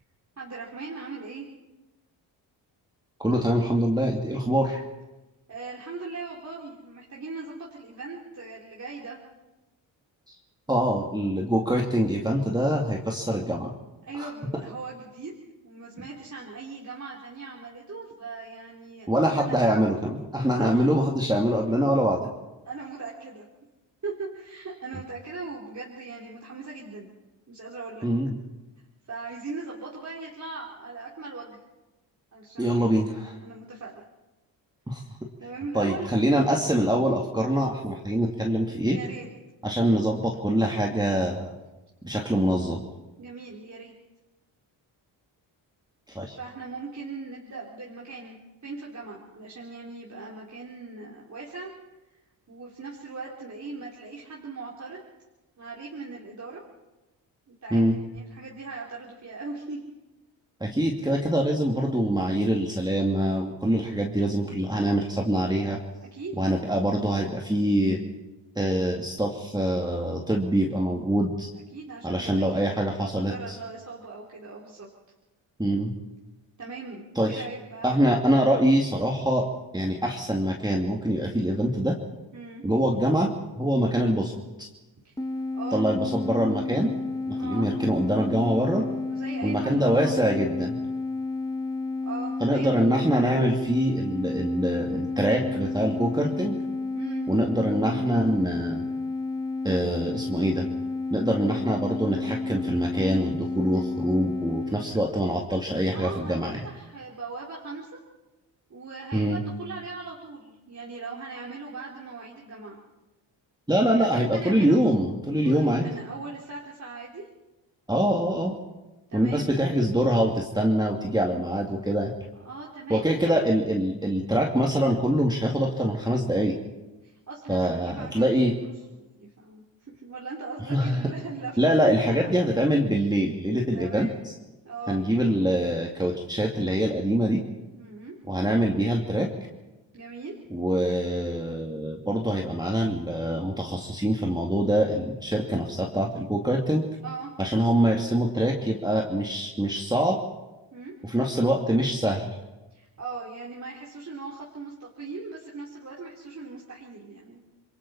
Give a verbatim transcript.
عبد الرحمن عامل ايه؟ كله تمام الحمد لله. انت ايه الاخبار؟ آه الحمد لله والله محتاجين نظبط الايفنت اللي جاي ده. اه الجو كارتنج ايفنت ده هيكسر الجامعه. ايوه ب- هو جديد وما سمعتش عن اي جامعة تانية عملته فيعني ولا حد انا هيعمله كمان، احنا هنعمله محدش هيعمله قبلنا ولا بعدنا. انا متأكدة. انا متأكدة وبجد يعني متحمسة جدا، مش قادرة اقول لك. مم. فعايزين نظبطه بقى يطلع على اكمل وجه يلا علشان بينا. انا متفائلة. تمام طيب الاول. خلينا نقسم الاول افكارنا، احنا محتاجين نتكلم في ايه يا ريت. عشان نظبط كل حاجه بشكل منظم. جميل يا ريت. طيب فاحنا ممكن نبدأ بالمكان فين في الجامعة علشان يعني يبقى مكان واسع، وفي نفس الوقت ما ايه ما تلاقيش حد معترض عليه من الإدارة. انت عارف مم. يعني الحاجات دي هيعترضوا فيها قوي. اكيد كده كده لازم برضو معايير السلامه وكل الحاجات دي لازم كلها هنعمل حسابنا عليها. اكيد. وهنبقى برضو هيبقى في ستاف طبي يبقى موجود اكيد عشان علشان لو اي حاجه لا قدر حصلت. الله إصابة او كده اه بالظبط. مم. تمام. طيب ايه رأيك بقى؟ احنا انا رأيي صراحة يعني احسن مكان ممكن يبقى فيه الايفنت ده مم. جوه الجامعة هو مكان الباصات. طلع اه. الباصات بره المكان، نخليهم يركنوا قدام الجامعة بره. زي اي والمكان ده مكان. واسع جدا، اه زي فنقدر ان احنا نعمل فيه ال ال التراك بتاع الجو كارتنج. مم. ونقدر ان احنا ن- اه اسمه ايه ده، نقدر ان احنا برضو نتحكم في المكان والدخول والخروج، وفي نفس الوقت ما نعطلش اي حاجة في اه الجامعة يعني. هنفتح بوابة خمسة وهيبقى مم. الدخول عليه على طول، يعني لو هنعمله بعد مواعيد الجامعة. لا لا لا، بس هيبقى ممكن طول نعمله اليوم طول اليوم طول من عادي. أول الساعة تسعة عادي. اه اه اه. والناس تمام. بتحجز دورها وتستنى وتيجي على الميعاد وكده يعني. اه هو تمام كده كده حلو. ال ال التراك مثلا كله مش هياخد اكتر من خمس دقايق. أصلا دي معلومة ما فهتلاقي تخصنيش ف... ولا أنت قصدك ال- اللفة لا لا، دي؟ الحاجات دي هتتعمل بالليل ليلة الايفنت. تمام. اه. هنجيب الكاوتشات اللي هي القديمة دي مم. وهنعمل بيها التراك. جميل. وبرضه هيبقى معانا المتخصصين في الموضوع ده، الشركة نفسها بتاعت الجو كارتنج، اه. عشان هم يرسموا التراك يبقى مش مش صعب مم. وفي نفس الوقت مش سهل. اه يعني ما يحسوش ان هو خط مستقيم بس في نفس الوقت ما يحسوش انه مستحيل يعني.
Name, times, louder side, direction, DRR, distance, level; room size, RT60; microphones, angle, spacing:
voice 1, 0.4-1.5 5.5-9.2 14.0-15.3 15.6-19.6 20.5-20.9 22.7-23.5 24.0-27.1 27.5-28.0 29.1-31.6 32.3-33.0 33.4-34.0 35.4-36.1 38.8-39.3 43.2-43.9 46.3-48.4 48.6-51.7 52.5-55.0 55.6-56.6 57.5-59.8 66.0-66.5 71.7-74.9 76.6-78.2 82.3-82.6 85.0-85.2 85.5-86.3 87.3-87.7 89.1-90.2 92.0-92.8 96.9-97.3 105.9-108.0 108.7-112.8 113.8-114.8 115.3-117.2 119.1-119.6 122.4-123.5 127.0-129.6 129.9-131.6 132.0-132.6 133.7-134.2 134.6-135.0 137.7-138.1 139.9-140.3 147.0-147.3 150.7-150.9 152.7-157.4, right 4 dB, 35° right, -4 dB, 3.5 m, -39 dB
voice 2, 3.2-4.8 10.7-13.7 14.1-14.3 19.1-22.3 28.0-28.3 32.6-33.3 34.9-35.0 35.7-39.0 39.6-41.5 42.0-42.8 46.1-46.4 57.7-58.0 60.6-65.8 66.4-68.0 68.6-71.5 72.0-73.3 75.6-75.9 77.2-77.4 77.8-79.5 79.7-82.0 82.6-84.3 85.7-86.9 87.3-88.8 89.4-90.8 92.4-96.6 97.3-98.8 99.6-100.6 101.1-106.6 109.1-109.4 113.7-115.9 117.9-118.5 119.1-122.1 122.9-126.5 127.5-128.5 130.7-131.0 131.6-134.3 134.9-137.4 138.2-139.3 140.5-146.9 147.4-150.2 151.0-152.4, right 1 dB, 10° right, 0 dB, 2.5 m, -24 dB
sound 1, 85.2-104.7, left 3 dB, 10° left, 2.1 m, -31 dB
27.5 x 22.0 x 4.3 m, 1.1 s
cardioid pair, 70°, 46 cm